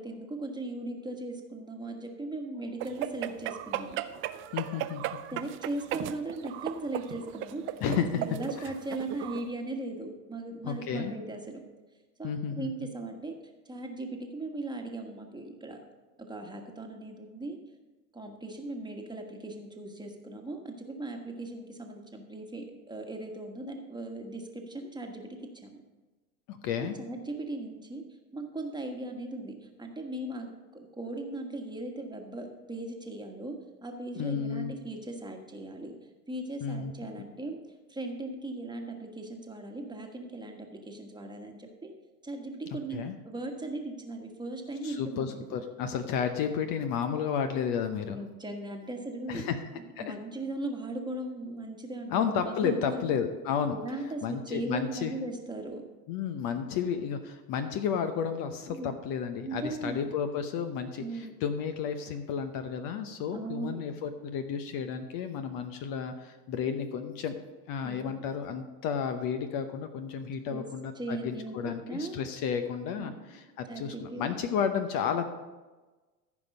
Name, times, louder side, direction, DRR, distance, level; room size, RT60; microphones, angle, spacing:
voice 1, 0.0-4.0 5.3-11.6 12.2-13.3 13.6-15.8 16.2-17.6 18.1-25.8 27.0-28.0 28.3-30.5 31.0-35.9 36.3-37.6 37.9-41.9 42.2-45.4 48.1-49.5 49.7-53.2 53.7-55.8 58.7-58.9 59.4-60.0 61.0-61.3 63.3-63.8 67.8-68.2 70.5-70.7 70.9-72.2 72.9-73.3 73.7-74.4, right 2 dB, 10° right, 2 dB, 1.4 m, -38 dB
sound 1, 2.8-9.4, right 13 dB, 30° right, 0.4 m, -36 dB
voice 2, 4.5-5.0 5.3-5.4 7.8-8.2 10.6-11.1 12.2-12.7 26.5-26.9 34.2-34.7 36.6-36.9 42.9-43.2 44.8-48.2 49.3-49.6 50.0-50.1 52.1-53.8 54.2-55.1 56.1-67.3 67.7-75.3, left 7 dB, 45° left, 8 dB, 0.9 m, -32 dB
14.5 x 5.3 x 5.4 m, 1.2 s
hypercardioid pair, 95°, 48 cm